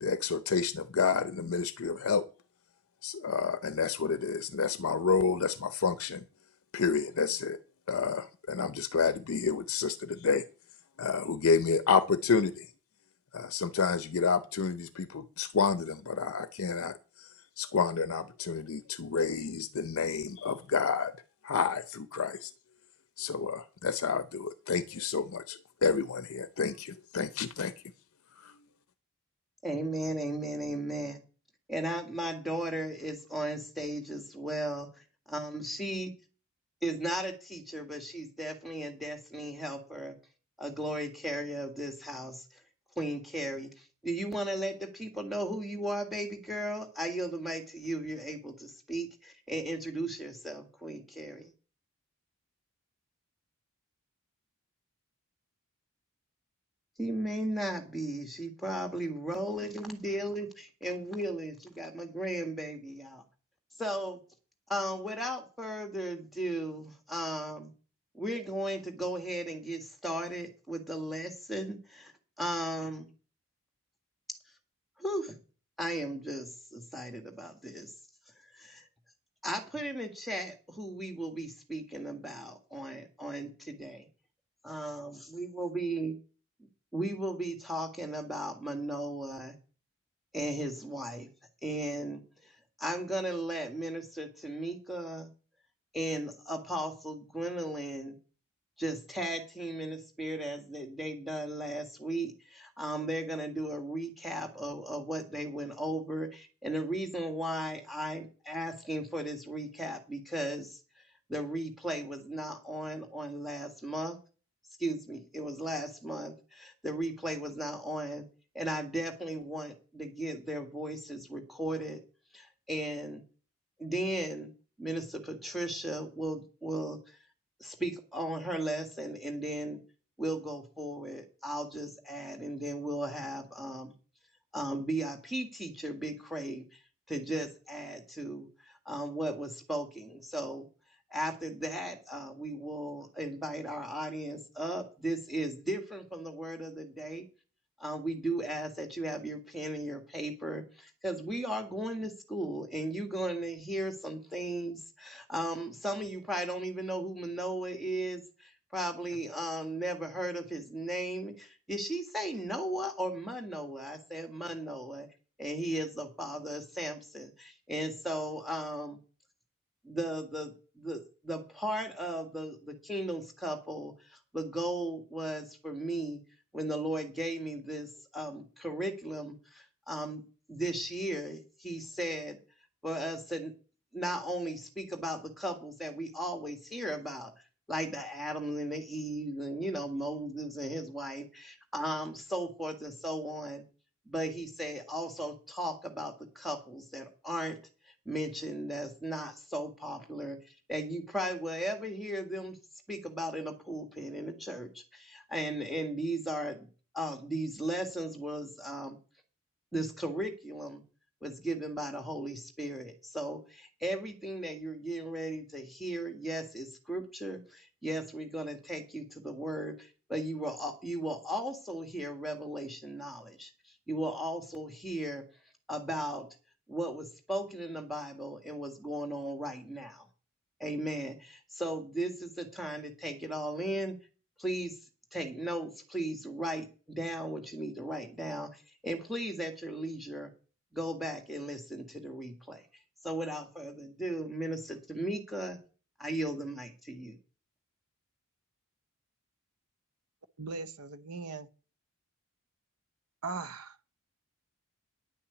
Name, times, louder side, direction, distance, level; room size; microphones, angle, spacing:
voice 1, 0.0-2.2 3.0-6.2 6.7-7.6 7.9-10.4 11.0-12.7 13.3-17.3 17.6-21.1 21.4-22.5 23.2-27.7 28.4-28.5, left 5 dB, 70° left, 0.6 m, -29 dB
voice 2, 29.6-31.2 31.7-34.9 35.3-36.1 36.8-40.2 40.6-42.6 43.0-51.5 57.0-63.2 63.8-64.2 64.7-67.7 68.1-72.1 72.4-73.1 75.0-75.3 75.8-77.9 78.5-78.8 79.4-84.1 84.6-86.2 86.6-89.6 90.3-91.3 91.6-92.2 92.8-95.3 95.9-98.2 98.8-110.8 111.3-114.2 114.8-118.2 118.6-122.0 122.3-123.2 123.8-124.5 124.8-127.0 127.6-129.8 130.2-133.9 134.5-136.6 137.1-140.7 141.1-147.3 147.8-165.1 165.4-169.0 169.8-176.2 176.5-180.2 180.5-182.4 182.8-183.5 183.9-187.3 187.7-193.6 194.1-197.6 198.1-200.4 200.7-202.6 202.9-206.7 206.9-209.0 209.7-210.8 211.2-223.5 223.9-225.2 225.7-226.3 226.7-230.1 230.6-234.0 234.4-234.7 235.1-240.3 240.7-242.6 243.0-245.6 246.0-247.2, right 1 dB, ahead, 1.7 m, -36 dB
voice 3, 250.4-251.5 253.2-253.8, right 4 dB, 90° right, 0.9 m, -39 dB
10.5 x 5.9 x 8.1 m
head